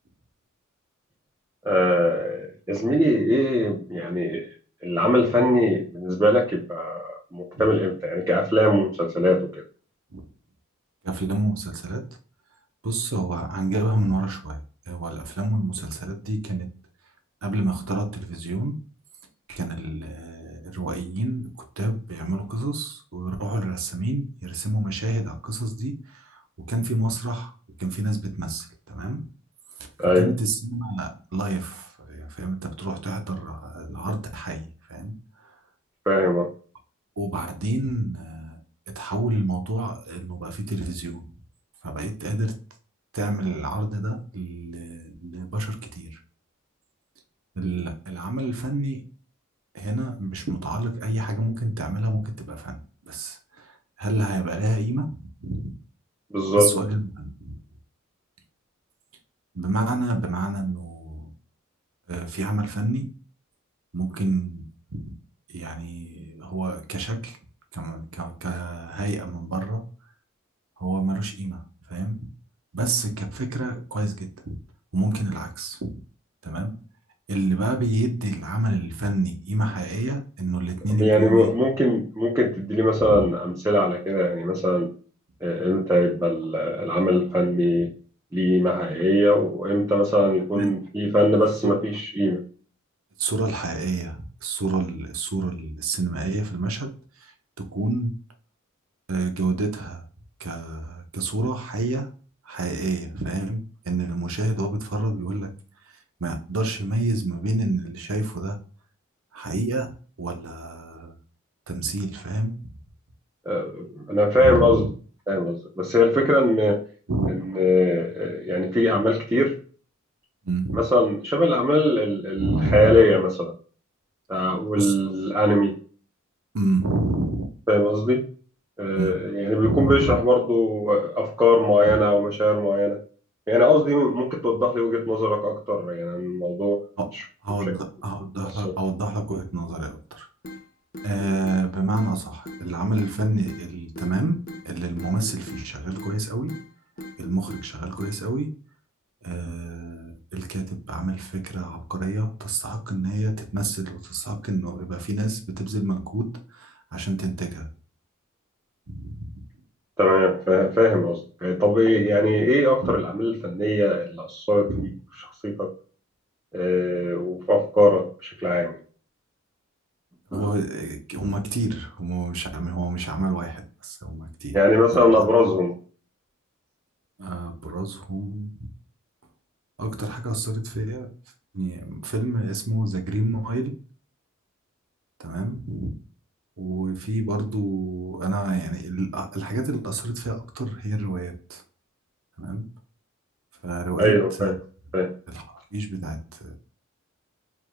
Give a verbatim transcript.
آه يا زميلي، ايه يعني العمل الفني بالنسبة لك يبقى مكتمل امتى؟ يعني كأفلام ومسلسلات وكده. أفلام ومسلسلات. بص، هو هنجيبها من ورا شوية. هو الأفلام والمسلسلات دي كانت قبل ما اخترعوا التلفزيون. كان ال- الروائيين الكتاب بيعملوا قصص ويروحوا الرسامين يرسموا مشاهد على القصص دي. وكان في مسرح وكان في ناس بتمثل، تمام. ايوه. فكانت السينما لايف. فاهم؟ انت بتروح تحضر العرض حي، فاهم. فاهم آه. وبعدين آه، اتحول الموضوع انه بقى فيه تلفزيون. فبقيت قادر تعمل العرض ده ل- لبشر كتير. ال- العمل الفني هنا مش متعلق، اي حاجة ممكن تعملها ممكن تبقى فن، بس هل هيبقى لها قيمة؟ ده السؤال بالظبط. المهم. بمعنى بمعنى انه آه، في عمل فني ممكن، يعني هو كشكل، كم- ك- كهيئة من بره، هو ملوش قيمة، فاهم. بس كفكرة كويس جدا. وممكن العكس، تمام. اللي بقى بيدي العمل الفني قيمة حقيقية إنه الاتنين يعني يكونوا م- إيه. ممكن ممكن تديلي مثلا أمثلة على كده، يعني مثلا آه، امتى يبقى ال- العمل الفني ليه قيمة حقيقية، وامتى مثلا يكون في فن بس ما فيش قيمة. الصورة الحقيقية، الصورة الصورة السينمائية في المشهد تكون آه، جودتها ك... كصورة حية حقيقية، فاهم. إن المشاهد وهو بيتفرج يقول لك ما يقدرش يميز ما بين إن اللي شايفه ده حقيقة ولا تمثيل، فاهم. آه، أنا فاهم قصدي، فاهم قصدي، بس هي الفكرة إن إن آه، يعني في أعمال كتير مم. مثلا شبه الأعمال ال- الخيالية مثلا، آه، بص. والأنمي. مم. فاهم قصدي؟ مم. آه، يعني بيكون بيشرح برضو أفكار معينة أو مشاعر معينة. يعني قصدي ممكن توضح لي وجهة نظرك أكتر يعني عن الموضوع، ه- مش بشكل هوضح هوضح لك مبسط. هوضح لك وجهة نظري أكتر. آه بمعنى صح، العمل الفني التمام اللي الممثل فيه شغال كويس قوي، المخرج شغال كويس قوي، آه الكاتب عامل فكرة عبقرية تستحق إن هي تتمثل، وتستحق إنه يبقى في ناس بتبذل مجهود عشان تنتجها. تمام، فا- فاهم قصدك. آه، طب إيه يعني إيه أكتر الأعمال الفنية اللي أثرت فيك وفي شخصيتك، آه، وفي أفكارك بشكل عام يعني؟ هو هما كتير، هما مش عم- هو مش عمل واحد بس، هما كتير. يعني مثلا أكتر أبرزهم. أبرزهم، أكتر حاجة أثرت فيا يعني فيلم اسمه ذا جرين مايل، تمام. وفي برضو أنا يعني ال- الحاجات اللي أثرت فيها أكتر هي الروايات، تمام. فرواية أيوه، فاهم فاهم. الحرافيش بتاعت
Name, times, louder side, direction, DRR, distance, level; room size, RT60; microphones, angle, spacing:
voice 1, 1.6-4.5 4.8-9.5 30.0-30.3 36.1-36.5 56.3-56.7 80.9-84.9 85.4-87.9 88.3-92.4 113.5-114.8 115.3-116.8 117.3-119.6 120.7-123.5 124.3-125.7 127.7-128.3 128.8-133.0 133.5-136.8 160.0-164.9 165.4-165.7 166.5-168.8 170.3-170.5 174.5-175.7 194.0-194.6 194.9-195.1, left 1 dB, 15° right, -1 dB, 0.8 m, -21 dB
voice 2, 11.0-12.0 12.8-14.6 14.9-16.7 17.4-18.8 19.5-21.5 21.8-26.4 26.7-27.5 27.8-29.2 29.8-29.9 30.1-35.1 37.2-38.6 38.9-41.2 41.8-42.5 43.1-46.2 47.6-49.0 49.7-52.8 53.0-53.7 54.0-55.8 56.5-57.6 59.5-61.3 62.1-63.1 63.9-64.6 64.9-65.1 65.5-67.4 67.7-69.8 70.8-71.6 71.9-72.3 72.7-74.6 74.9-75.9 76.4-76.7 77.3-81.5 83.0-83.2 90.5-90.7 91.6-91.7 93.2-96.9 97.2-97.3 97.6-98.1 99.1-100.0 100.4-102.1 102.5-105.5 106.2-108.6 109.3-109.9 110.2-111.2 111.7-112.5 114.4-114.9 117.1-117.4 120.4-120.8 122.4-123.0 124.7-124.9 126.5-127.5 128.9-129.1 129.6-130.2 137.0-137.1 137.4-140.3 141.0-146.5 147.2-148.5 149.2-157.7 158.9-159.3 162.8-162.9 164.7-164.9 170.3-174.6 174.9-175.3 177.2-178.7 179.8-181.1 181.5-183.7 185.2-185.9 186.6-191.6 192.4-192.6 193.6-194.5 195.3-195.4 195.7-196.6, right 2 dB, 85° right, 6 dB, 0.9 m, -28 dB
sound 1, 140.4-140.6 140.9-141.6 141.9-142.1 142.5-142.6 143.0-143.6 144.0-144.2 144.5-144.6 145.0-145.7 146.0-146.2 146.5-146.7 147.0-147.7 148.0-148.2, left 1 dB, 45° left, 1.0 m, -38 dB
4.7 x 3.6 x 2.3 m, 0.39 s
head